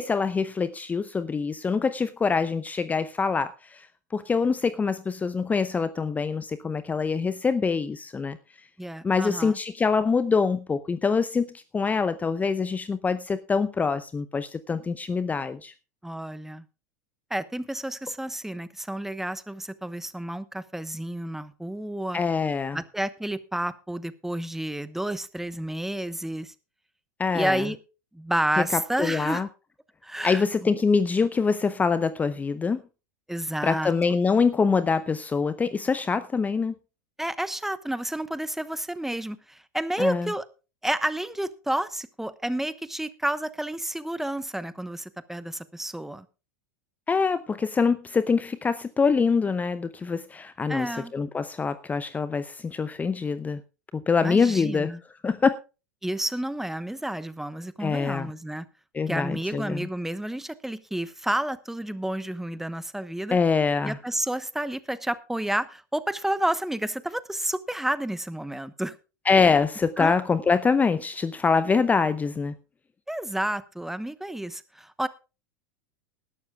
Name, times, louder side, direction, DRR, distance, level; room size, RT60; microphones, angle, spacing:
voice 1, 0.0-3.9 4.1-8.4 9.0-15.7 22.1-22.8 27.2-27.6 28.6-29.5 30.2-32.8 33.6-36.7 40.0-40.3 47.1-53.6 53.9-54.9 55.2-55.5 57.8-58.3 58.9-59.9 63.3-64.0 69.3-72.5, left 5 dB, 15° left, 14 dB, 0.7 m, -25 dB
voice 2, 8.8-9.6 16.0-16.6 17.3-22.2 22.7-26.5 27.3-27.8 28.1-29.4 30.0-30.7 33.3-34.1 37.2-40.4 40.8-46.2 50.7-51.1 54.2-55.0 56.0-58.7 59.1-63.4 63.8-69.0 70.0-70.2 73.1-75.1, right 1 dB, 5° right, 15 dB, 1.0 m, -30 dB
19.5 x 12.0 x 2.3 m, 0.31 s
hypercardioid pair, 90°, 9 cm